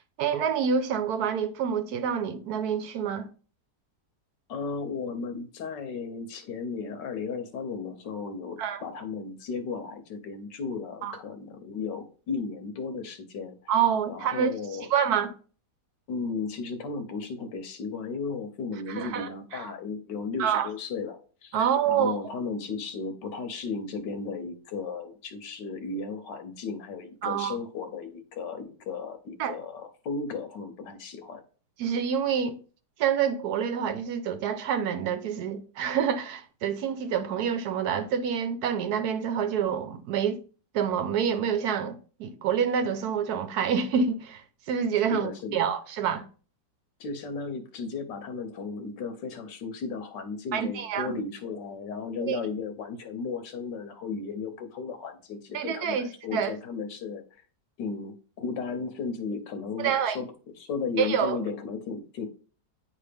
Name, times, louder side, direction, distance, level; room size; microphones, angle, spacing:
voice 1, 0.2-3.3 8.6-8.8 11.0-11.2 13.7-14.6 14.9-15.3 18.9-19.6 20.4-20.7 21.5-22.1 27.2-27.6 29.4-29.6 31.8-32.6 33.0-40.4 40.7-46.2 50.5-51.2 52.3-52.4 55.5-56.5 59.8-60.2 61.0-61.4, right 7 dB, 70° right, 1.1 m, -27 dB
voice 2, 4.5-13.7 14.1-14.9 16.1-31.4 45.1-45.6 47.0-57.2 57.8-60.3 60.6-62.3, left 4 dB, 90° left, 1.5 m, -35 dB
9.1 x 3.3 x 3.4 m
omnidirectional pair, 1.8 m